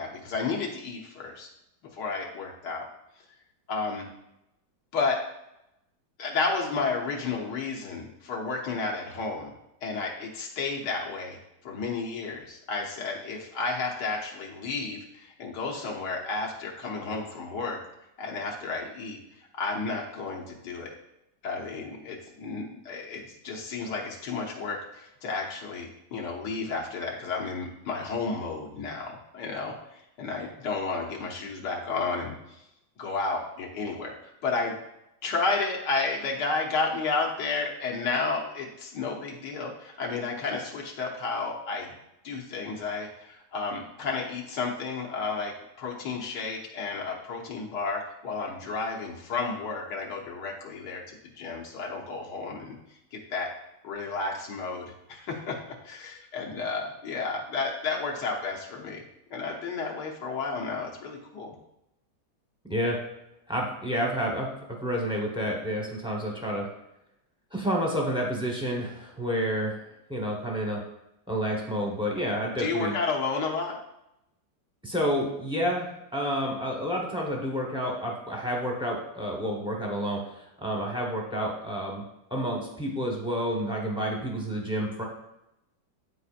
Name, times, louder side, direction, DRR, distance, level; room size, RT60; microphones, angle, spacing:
voice 1, 0.0-1.5 1.9-2.9 3.7-4.1 4.9-5.2 6.2-9.5 9.8-17.8 18.2-19.2 19.5-20.9 21.4-29.7 30.2-32.4 33.0-34.8 35.2-41.9 42.2-52.8 53.1-53.5 53.8-55.6 55.8-59.0 59.3-61.6 72.6-73.8, left 4 dB, 70° left, -1 dB, 1.5 m, -32 dB
voice 2, 62.6-63.0 63.5-66.7 67.5-69.8 70.1-70.8 71.3-72.9 74.8-82.0 82.3-85.0, equal, 5° right, -1 dB, 0.6 m, -29 dB
9.5 x 4.2 x 2.5 m, 0.85 s
omnidirectional pair, 2.0 m